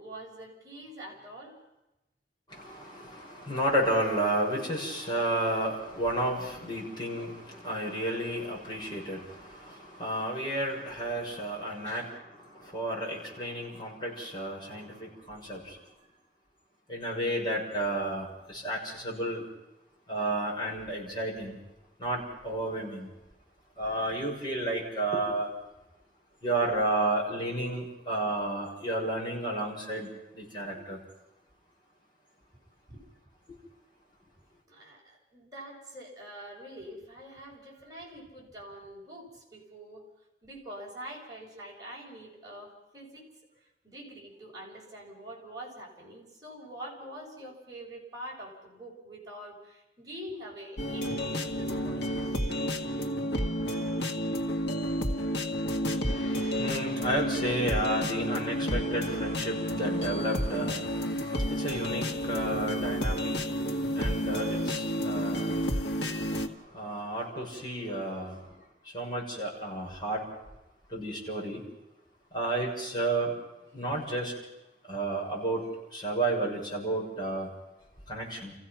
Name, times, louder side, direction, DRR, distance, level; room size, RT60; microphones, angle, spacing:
voice 1, 0.0-1.6 11.8-12.0 15.5-15.7 16.1-16.2 32.9-33.0 34.7-40.0 40.4-43.3 43.6-52.4, right 1 dB, 20° right, -4 dB, 6.8 m, -45 dB
voice 2, 2.5-15.8 16.9-19.4 20.1-21.6 22.0-23.1 23.8-25.5 26.4-30.1 30.3-31.0 56.1-68.4 68.9-70.2 70.9-71.6 72.3-73.3 73.7-74.3 74.9-75.6 75.9-77.5 78.1-78.5, right 1 dB, 25° left, -3 dB, 6.5 m, -32 dB
sound 1, 50.8-66.5, equal, 90° left, 1.9 m, -30 dB
29.5 x 15.5 x 5.9 m, 0.98 s
head